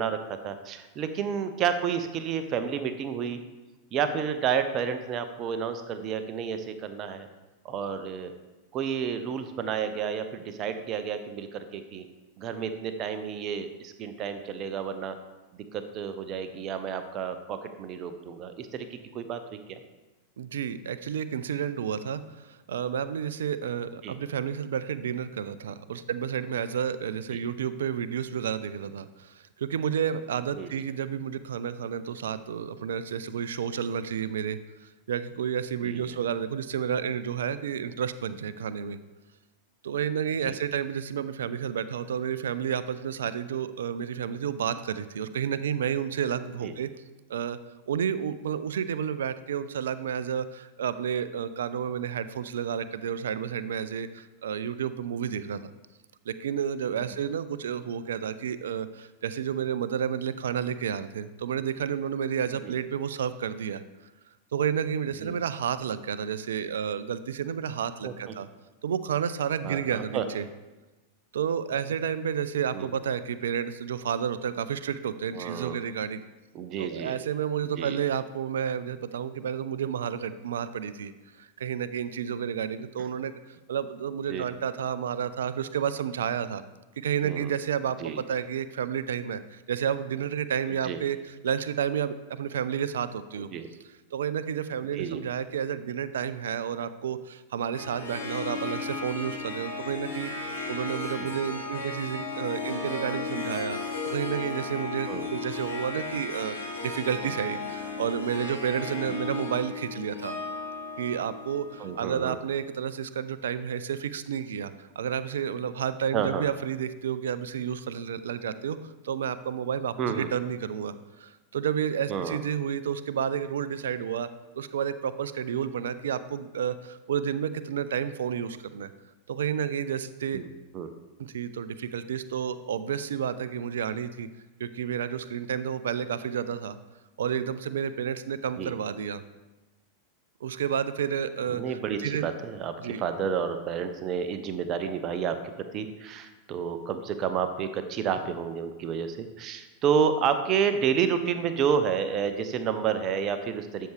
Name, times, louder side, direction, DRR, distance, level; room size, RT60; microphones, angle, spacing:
voice 1, 0.0-3.4 3.9-7.3 7.6-8.3 8.7-12.1 12.4-15.2 15.7-19.8 24.0-24.1 27.3-27.4 30.5-30.7 35.8-36.2 40.4-40.6 46.6-46.7 62.6-62.7 65.2-65.3 68.0-68.3 69.6-70.2 72.7-72.9 75.3-75.8 76.5-77.2 77.8-78.0 84.3-84.4 87.2-87.5 88.0-88.2 90.8-91.0 93.4-93.7 94.9-95.2 101.2-101.3 105.1-105.3 111.8-112.4 116.1-116.4 120.0-120.3 122.1-122.4 130.3-130.5 130.7-130.9 138.6-138.7 141.5-153.9, right 7 dB, 35° right, 9 dB, 0.7 m, -30 dB
voice 2, 20.4-39.0 39.8-46.9 47.3-47.6 47.9-55.7 56.3-63.8 64.5-68.5 68.8-70.4 71.3-76.2 76.8-81.1 81.4-83.3 83.7-86.6 87.0-93.5 94.1-103.8 104.0-110.4 111.0-124.3 124.6-128.9 129.3-130.4 131.2-134.3 134.6-136.8 137.2-139.2 140.4-142.3 142.8-143.0, right 8 dB, 65° right, 14 dB, 0.4 m, -31 dB
Harp, 97.7-112.2, left 4 dB, 85° left, 2.7 m, -35 dB
12.5 x 6.7 x 3.2 m, 1.1 s
figure-of-eight pair, 90°, 0 cm